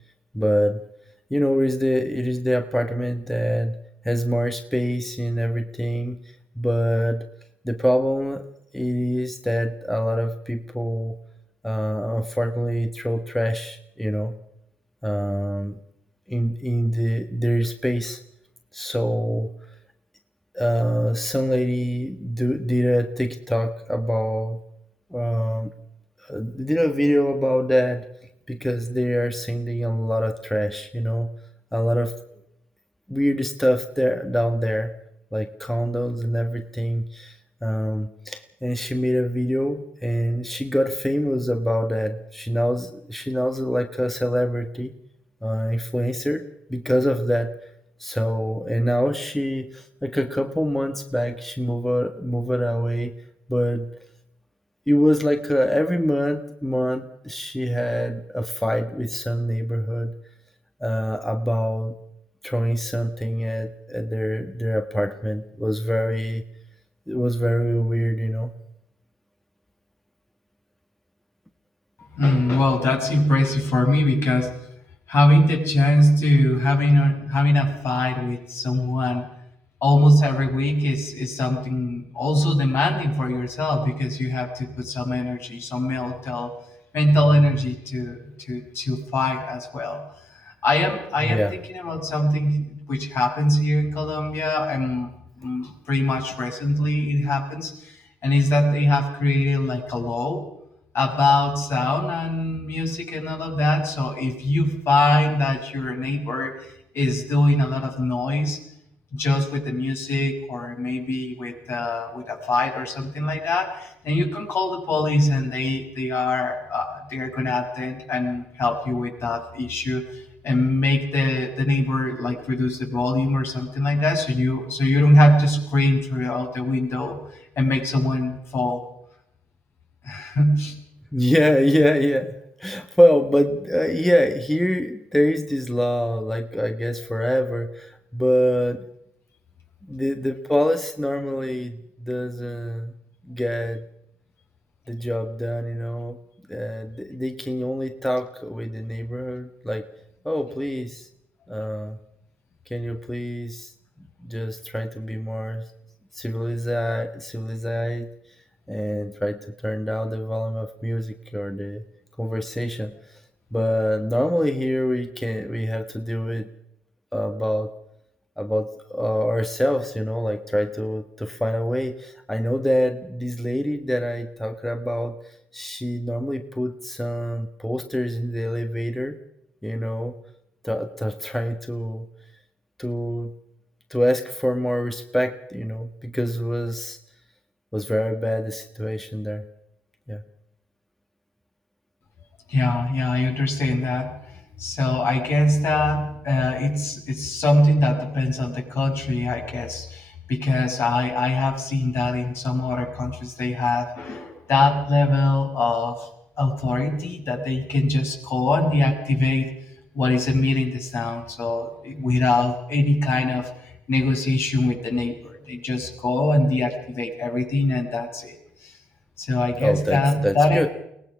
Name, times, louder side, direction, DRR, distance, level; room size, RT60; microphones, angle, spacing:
voice 1, 0.3-0.8 1.3-3.8 4.0-6.2 6.5-7.2 7.6-8.5 8.7-11.2 11.6-14.3 15.0-15.8 16.3-18.2 18.7-19.5 20.5-24.6 25.1-25.7 26.2-28.1 28.5-31.3 31.7-32.1 33.1-34.9 35.3-44.9 45.4-46.4 46.7-47.5 48.0-53.1 53.5-53.9 54.9-60.1 60.8-61.9 62.4-66.4 67.1-68.5 91.2-91.5 131.1-138.8 139.9-142.9 143.3-143.8 144.9-146.2 146.5-149.8 150.2-151.1 151.5-152.0 152.7-153.7 154.0-155.7 156.1-158.1 158.7-161.8 162.2-162.9 163.5-166.5 167.1-167.7 168.4-179.2 179.6-180.2 180.6-182.1 182.8-183.3 183.9-187.0 187.7-189.4 190.1-190.2 219.6-220.7, equal, 5° left, 6 dB, 1.5 m, -24 dB
voice 2, 72.1-74.6 75.1-79.3 79.8-86.5 86.9-90.1 90.4-91.4 91.7-100.5 100.9-108.6 109.1-128.8 130.0-130.8 192.5-206.1 206.4-209.5 209.9-218.3 218.6-218.8 219.2-220.6, left 2 dB, 55° left, 2 dB, 5.8 m, -22 dB
23.0 x 18.5 x 6.2 m, 0.79 s
supercardioid pair, 70°, 5 cm